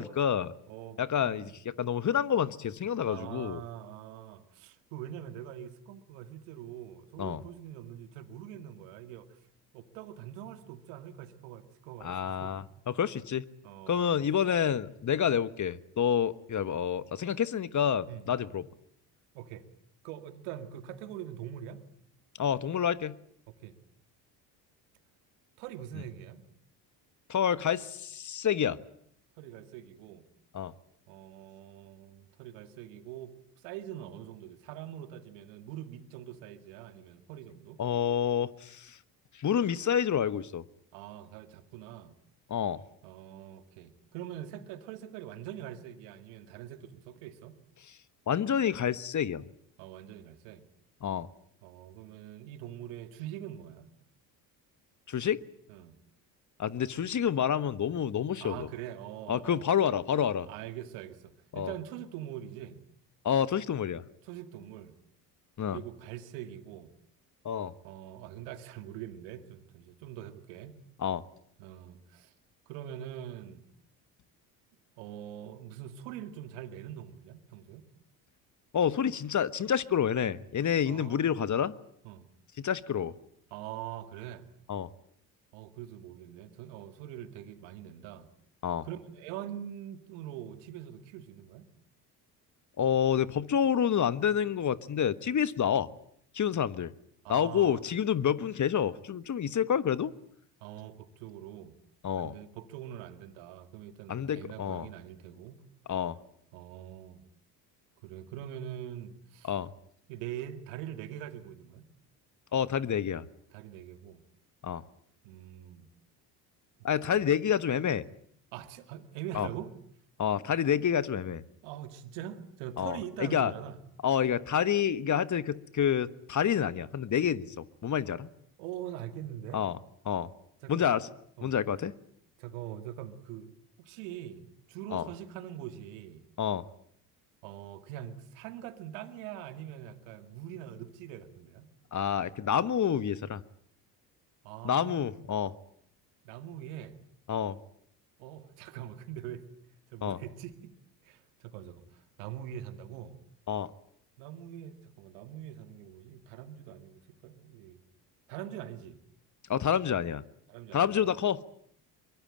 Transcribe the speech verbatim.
그러니까 어, 약간 이제 약간 너무 흔한 것만 계속 생각나 아, 가지고 아. 그 왜냐면 내가 이 스컹크가 실제로 서울에 볼 어. 수 있는지 없는지 잘 모르겠는 거야. 이게 없다고 단정할 수도 없지 않을까 싶어, 싶어가지고. 아, 아, 그럴 수 있지. 어, 그러면 이번엔 내가 내볼게. 너 기다려봐. 어, 나 생각했으니까 응. 나한테 물어봐. 오케이. 그 일단 그 카테고리는 동물이야? 어, 동물로 할게. 오케이. 털이 무슨 음. 색이야? 털 갈색이야. 털이 갈색이고, 어. 어, 털이 갈색이고, 사이즈는 어느 정도 돼? 사람으로 따지면은 무릎 밑 정도 사이즈야? 아니면 허리 정도? 어, 물은 밑사이즈로 알고 있어. 아, 다 작구나. 어. 어, 오케이. 그러면 색깔, 털 색깔이 완전히 갈색이야? 아니면 다른 색도 좀 섞여 있어? 완전히 갈색이야. 어, 완전히 갈색. 어. 어, 그러면 이 동물의 주식은 뭐야? 주식? 응. 아, 근데 주식은 말하면 너무, 너무 아, 쉬워져. 그래? 아, 그건 어, 바로 알아. 바로 알아. 알겠어, 알겠어. 일단 어. 초식 동물이지? 어, 초식 동물이야. 초식 동물. 응. 그리고 갈색이고, 어. 어, 아, 근데 아직 잘 모르겠는데. 좀, 잠시 좀 더 해볼게. 어. 어, 그러면은, 어, 무슨 소리를 좀 잘 내는 동물이야? 평소에? 어, 소리 진짜, 진짜 시끄러워, 얘네. 얘네 있는 무리로 어, 가잖아? 어. 진짜 시끄러워. 아, 그래? 어. 어, 그래서 모르겠네. 저- 어, 소리를 되게 많이 낸다. 어. 그러면 애완으로 집에서도 키울 수 있는 거야? 어, 네, 법적으로는 안 되는 것 같은데, 티비에서 나와. 키운 사람들. 나오고, 아, 지금도 몇 분 계셔. 좀, 좀 있을걸, 그래도? 어, 법적으로 안 돼. 어. 법적으로는 안 된다. 그러면 일단 안 될, 거- 개나 고양이는 어. 아닐 테고. 어. 어, 그래. 그러면은 어. 이 네 다리를 네 개 가지고 있는 거야? 어, 다리 네 개야. 다리 네 개고. 어. 음. 아니, 다리 네 개가 좀 애매해. 아, 지- 아, 어. 애매하다고? 어, 다리 네 개가 좀 애매해. 아, 진짜? 저 털이 어. 있다는 그러니까, 거잖아. 어, 그러니까 다리, 그러니까 하여튼 그, 그, 다리는 아니야. 근데 네 개는 있어. 뭔 말인지 알아? 어, 나 알겠는데. 어, 어. 뭔지 잠깐만. 알았어? 뭔지 알 것 같아? 잠깐, 잠깐, 그, 혹시 주로 어, 서식하는 곳이, 어. 어, 그냥 산 같은 땅이야? 아니면 약간 물이나 늪지대 같은 데야? 아, 이렇게 나무 위에 살아. 아, 나무, 어, 나무 위에, 어, 어, 잠깐만, 근데 왜 잘 어, 모르겠지? 잠깐만, 잠깐만. 나무 위에 산다고? 어. 나무 위에, 잠깐만, 나무 위에 사는 게 뭐지? 다람쥐도 아니고, 색깔? 이- 다람쥐는 아니지? 어, 다람쥐 아니야. 다람쥐 아니고. 다람쥐보다 커.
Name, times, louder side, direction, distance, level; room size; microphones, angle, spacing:
voice 1, 0.0-0.5 1.0-3.6 7.2-7.4 12.0-13.4 13.9-18.7 22.4-23.2 27.3-28.8 30.5-30.7 37.8-39.0 39.3-40.6 42.5-42.8 48.3-49.4 51.0-51.3 55.1-55.4 56.6-58.7 59.3-60.5 61.5-61.7 63.2-64.0 65.6-65.8 67.4-67.7 71.0-71.2 78.7-81.7 82.6-83.1 84.7-84.9 88.6-88.9 92.8-95.9 96.3-96.9 97.3-100.1 102.0-102.4 104.1-104.9 105.9-106.2 109.4-109.7 112.5-113.2 114.6-114.8 116.8-118.0 119.3-119.5 120.2-121.4 122.8-123.5 124.0-128.3 129.5-129.8 130.0-130.3 130.7-131.1 131.4-131.9 134.9-135.1 136.4-136.6 141.9-143.4 144.6-145.5 147.3-147.6 150.0-150.2 153.5-153.7 159.5-160.2 160.7-161.4, left 8 dB, 35° left, 1.3 m, -28 dB
voice 2, 0.7-1.6 3.1-9.4 9.7-12.6 13.6-14.3 15.1-15.2 18.1-18.4 19.3-19.7 20.0-21.8 23.5-23.8 25.6-26.4 29.4-30.2 31.1-37.8 40.9-42.1 43.0-47.6 49.8-50.6 51.6-53.9 55.7-56.0 58.4-59.8 60.5-62.8 64.2-65.0 65.7-66.9 67.8-70.8 71.6-72.3 72.7-73.7 75.0-77.9 80.9-81.3 82.0-82.3 83.5-84.5 85.5-88.3 88.8-91.7 97.2-97.8 100.6-101.8 102.1-105.6 106.5-107.2 108.0-109.5 110.1-111.9 113.5-114.2 115.2-115.9 116.8-117.2 118.5-119.7 121.6-123.8 128.6-129.6 130.6-130.9 131.4-131.5 132.4-136.2 137.4-141.7 144.4-145.2 146.2-147.0 148.2-149.5 149.9-150.7 151.0-153.2 154.2-157.8 158.3-159.0 160.5-161.1, right 11 dB, 75° right, 2.3 m, -43 dB
23.5 x 23.0 x 8.8 m
hypercardioid pair, 65°, 50 cm